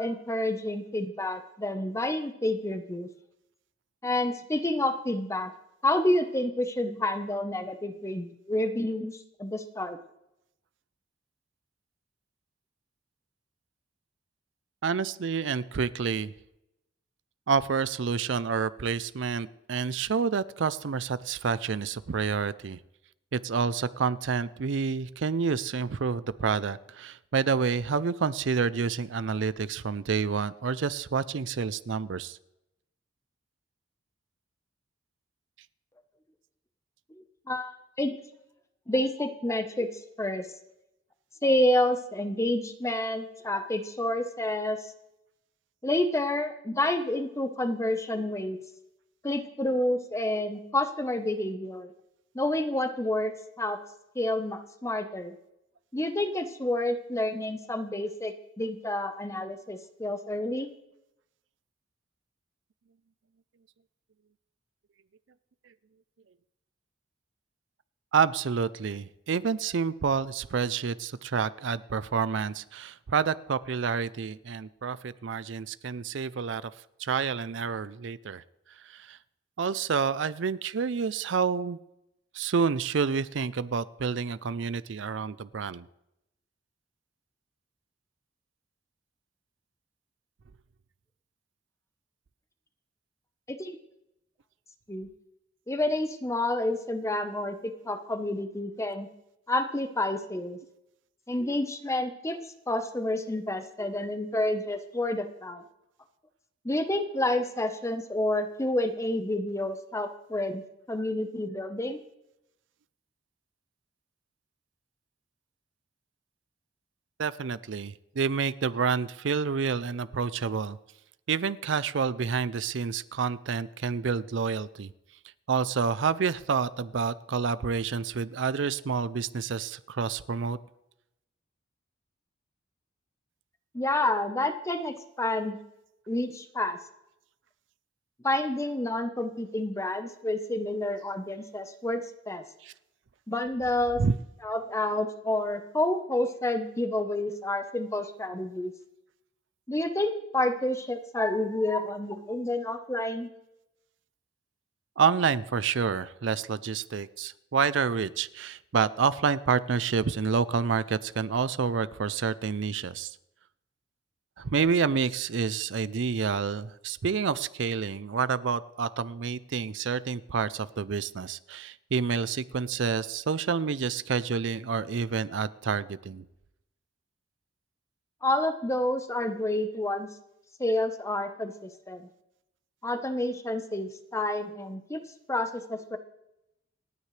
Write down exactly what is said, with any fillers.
encouraging feedback than buying fake reviews. And speaking of feedback, how do you think we should handle negative re- reviews at the start? Honestly and quickly, offer a solution or replacement, and show that customer satisfaction is a priority. It's also content we can use to improve the product. By the way, have you considered using analytics from day one or just watching sales numbers? Uh, it's basic metrics first: sales, engagement, traffic sources. Later, dive into conversion rates, click throughs, and customer behavior. Knowing what works helps scale mu- smarter. Do you think it's worth learning some basic data analysis skills early? Absolutely. Even simple spreadsheets to track ad performance, product popularity, and profit margins can save a lot of trial and error later. Also, I've been curious how soon should we think about building a community around the brand? I think it's true. Even a small Instagram or TikTok community can amplify sales. Engagement keeps customers invested and encourages word of mouth. Do you think live sessions or Q and A videos help with community building? Definitely. They make the brand feel real and approachable. Even casual behind the scenes content can build loyalty. Also, have you thought about collaborations with other small businesses to cross promote? Yeah, that can expand reach fast. Finding non-competing brands with similar audiences works best. Bundles, shout-outs, or co-hosted giveaways are simple strategies. Do you think partnerships are easier online than offline? Online for sure, less logistics, wider reach, but offline partnerships in local markets can also work for certain niches. Maybe a mix is ideal. Speaking of scaling, what about automating certain parts of the business? Email sequences, social media scheduling, or even ad targeting? All of those are great once sales are consistent. Automation saves time and keeps processes.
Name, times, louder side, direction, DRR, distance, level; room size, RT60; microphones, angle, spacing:
voice 1, 0.0-3.1 4.0-5.5 5.8-10.0 37.5-38.1 38.9-39.9 40.2-40.5 41.4-44.8 45.8-48.6 49.2-51.9 52.3-53.8 54.1-55.3 55.9-60.7 93.5-93.8 94.9-95.1 95.7-99.1 99.5-100.6 101.3-105.6 106.6-110.6 110.9-112.0 133.7-135.6 136.1-136.8 138.2-142.4 143.3-144.0 144.4-148.7 149.7-153.3 178.2-180.1 180.6-182.1 182.8-185.0 185.3-186.0, left 1 dB, 15° left, 8 dB, 0.9 m, -29 dB
voice 2, 14.8-16.3 17.5-22.8 23.3-32.4 68.1-76.7 77.0-78.4 78.9-79.2 79.6-81.8 82.3-85.9 117.2-120.8 121.3-124.9 125.5-130.6 142.6-142.7 144.0-144.2 155.0-163.2 164.4-176.2, right 6 dB, 65° right, 16 dB, 0.5 m, -28 dB
27.5 x 9.6 x 3.2 m, 0.87 s
head